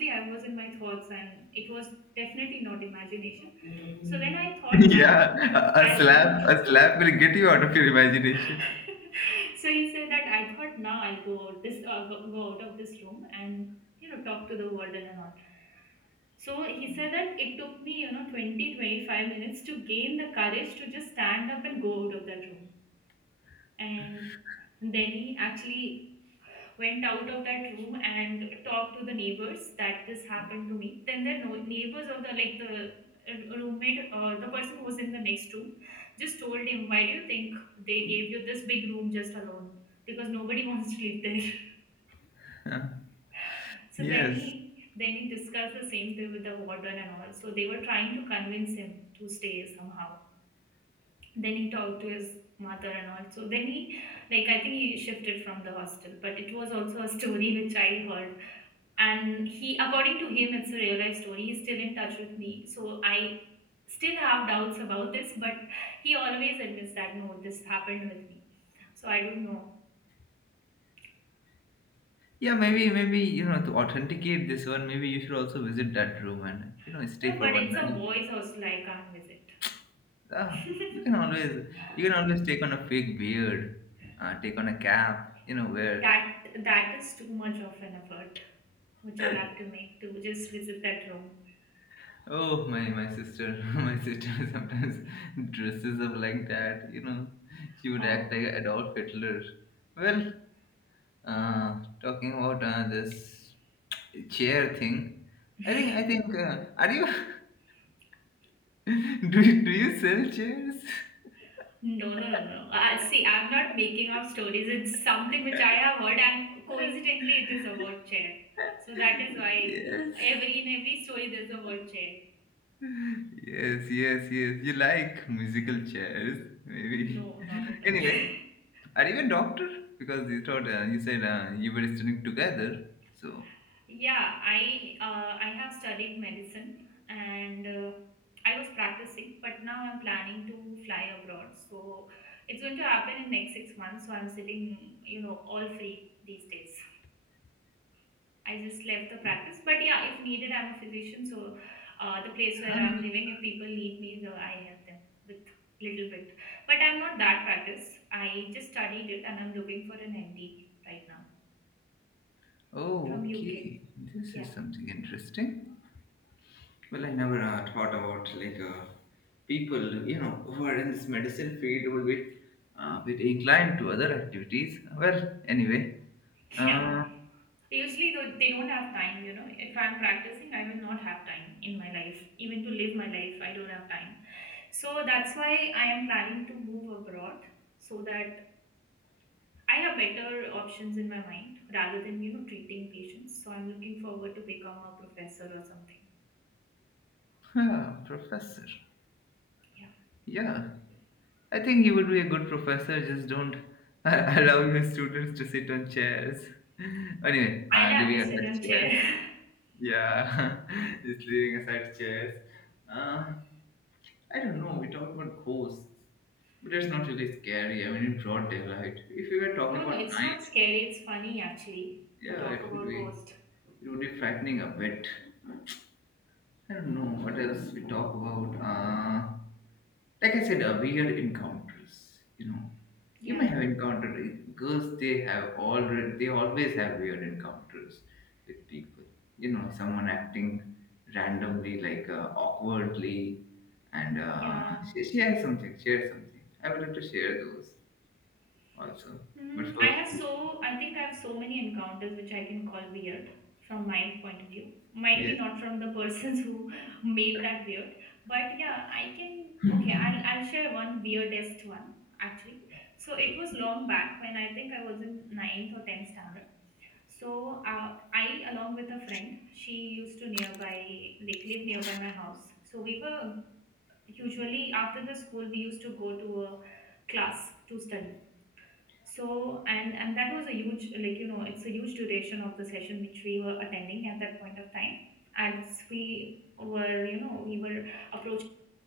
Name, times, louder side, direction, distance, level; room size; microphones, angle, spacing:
voice 1, 0.0-5.1 5.8-6.3 8.3-13.7 14.0-15.7 16.4-22.8 23.8-24.3 24.8-26.0 26.4-32.9 33.2-39.8 40.1-41.7 43.3-44.6 44.9-50.2 51.3-52.3 52.6-58.7 59.0-63.4 64.0-68.4 68.8-69.7 76.8-79.4 80.5-81.1 81.7-82.0 84.0-84.1 85.9-88.5 89.0-91.4 98.0-98.3 105.6-106.0 111.4-122.2 126.9-128.4 128.7-128.8 133.4-133.6 133.9-136.8 137.1-138.0 138.4-147.0 148.4-155.0 155.3-155.4 155.8-157.8 158.1-161.3 163.1-163.7 164.3-164.5 176.5-177.0 177.7-187.4 187.9-188.4 189.7-195.8 197.6-197.8 199.8-199.9 207.7-209.4 219.5-222.0 222.3-223.4 233.2-233.5 244.3-244.9 249.4-253.4 253.7-261.9 262.2-266.4 267.2-272.4 272.7-273.4 274.1-278.2 278.6-278.7 279.1-285.0 285.3-286.3 286.6-288.4, right 2 dB, 55° right, 2.1 m, -33 dB
voice 2, 3.6-4.4 4.7-8.6 16.9-17.0 24.0-24.6 30.4-30.5 38.1-38.2 42.4-43.0 43.4-44.4 72.4-78.0 79.6-79.8 80.3-83.8 84.2-86.1 89.2-89.5 92.0-99.5 100.0-100.4 101.2-103.3 103.9-105.2 105.6-107.4 108.9-111.1 111.6-111.7 112.3-112.6 115.5-115.6 116.8-117.7 118.6-119.1 119.6-120.2 122.8-128.3 129.0-132.9 133.2-133.5 149.3-149.4 152.7-152.9 162.7-165.8 166.9-169.0 169.5-172.3 172.8-176.0 176.5-177.1 197.5-198.8 200.3-200.8 201.5-203.8 204.0-208.9 209.8-212.6 212.9-213.4 214.3-215.8 216.6-220.4 222.2-223.2 223.8-225.8 226.7-229.5 230.2-231.9 232.4-232.7 233.3-238.0 238.5-238.9 239.4-240.8 241.1-243.4 243.9-246.3 246.6-247.7 248.8-249.3 249.6-250.0 255.2-255.3 259.6-260.2 269.1-269.2 270.4-270.5 271.8-272.0, left 5 dB, 55° left, 0.4 m, -29 dB
20.5 x 8.5 x 2.5 m
head